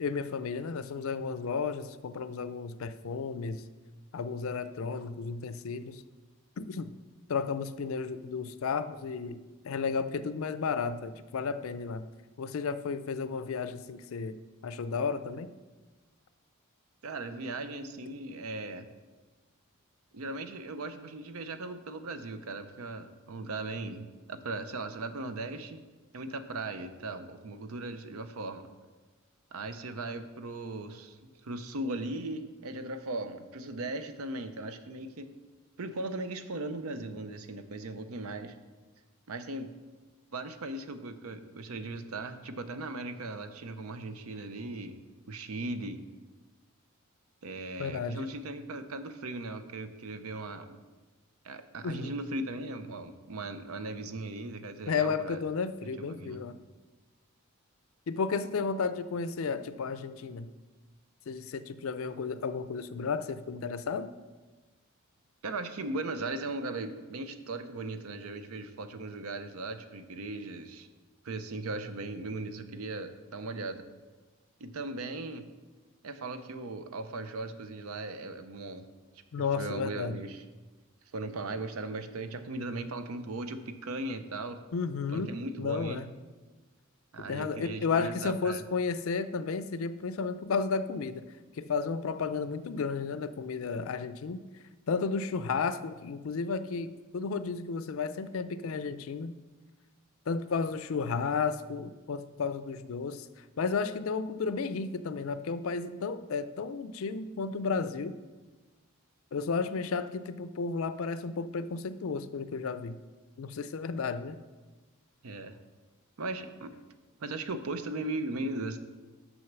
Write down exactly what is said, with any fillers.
Eu e minha família, né? Nós fomos a algumas lojas, compramos alguns perfumes, alguns eletrônicos, utensílios, trocamos pneus dos carros e é legal porque é tudo mais barato, é, tipo, vale a pena ir lá. Você já foi, fez alguma viagem assim que você achou da hora também? Cara, viagem assim, é... geralmente eu gosto bastante de viajar pelo, pelo Brasil, cara, porque é um lugar bem, dá pra- sei lá, você vai pro Nordeste, tem muita praia e tal, uma cultura de uma forma. Aí você vai pro, pro Sul ali, é de outra forma. Pro Sudeste também, então acho que meio que, por enquanto eu tô meio que explorando o Brasil, vamos dizer assim, depois ir um pouquinho mais. Mas tem vários países que eu, que eu gostaria de visitar, tipo até na América Latina, como a Argentina ali, o Chile. É, a questão do Verdade. Chile também por causa do frio, né? Eu queria, queria ver uma. A a Argentina no frio também, né? Uma, uma, uma nevezinha aí, quer dizer, É, uma legal época do pra ano é frio, curtir um bem frio lá. pouquinho. E por que você tem vontade de conhecer, tipo, a Argentina? Você, você tipo, já viu alguma coisa, alguma coisa sobre lá que você ficou interessado? Cara, eu acho que Buenos Aires é um lugar bem bem histórico e bonito, né? Geralmente vejo foto de alguns lugares lá, tipo igrejas, coisa assim que eu acho bem, bem bonito, eu queria dar uma olhada. E também, é, falam que o alfajor, as coisinhas de lá é, é bom. Tipo, eu tive Nossa, alguns amigos verdade. que foram pra lá e gostaram bastante. A comida também falam que é muito boa, tipo picanha e tal. Falam que é Uhum, muito boa não é. mesmo. Você tem Aí eu razão. queria Eu, eu acho que se eu experimentar, fosse cara. conhecer também seria principalmente por causa da comida, porque fazem uma propaganda muito grande, né, da comida argentina, tanto do churrasco, que, inclusive aqui, todo rodízio que você vai sempre tem a picanha argentina, tanto por causa do churrasco, quanto por causa dos doces. Mas eu acho que tem uma cultura bem rica também lá, porque é um país tão, é, tão antigo quanto o Brasil. Eu só acho meio chato que tipo, o povo lá parece um pouco preconceituoso, pelo que eu já vi. Não sei se é verdade, né? É. Mas, mas acho que o oposto também é meio, meio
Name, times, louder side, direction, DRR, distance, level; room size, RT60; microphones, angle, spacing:
voice 1, 0.0-3.6 4.1-6.0 6.6-6.9 7.3-12.1 12.4-14.4 14.6-15.5 47.8-48.3 51.8-52.1 54.9-56.6 58.1-60.5 61.3-64.1 79.3-80.2 84.7-85.3 85.6-86.1 87.3-91.3 91.6-94.4 94.9-99.3 100.3-103.3 103.6-108.1 109.3-113.0 113.4-114.4, left 5 dB, 70° left, 13 dB, 0.4 m, -33 dB
voice 2, 17.0-18.9 20.1-25.8 26.1-28.7 29.5-35.3 35.8-38.5 39.3-39.7 40.3-45.0 45.3-46.0 47.4-50.8 51.4-55.4 56.0-56.4 65.4-70.9 71.2-73.9 74.6-75.5 76.0-78.8 79.4-80.4 81.1-84.6 85.1-86.1 87.1-88.6 115.2-115.6 116.2-116.7 117.2-118.8, right 2 dB, 90° right, 10 dB, 0.6 m, -38 dB
6.3 x 6.2 x 6.0 m, 1.3 s
head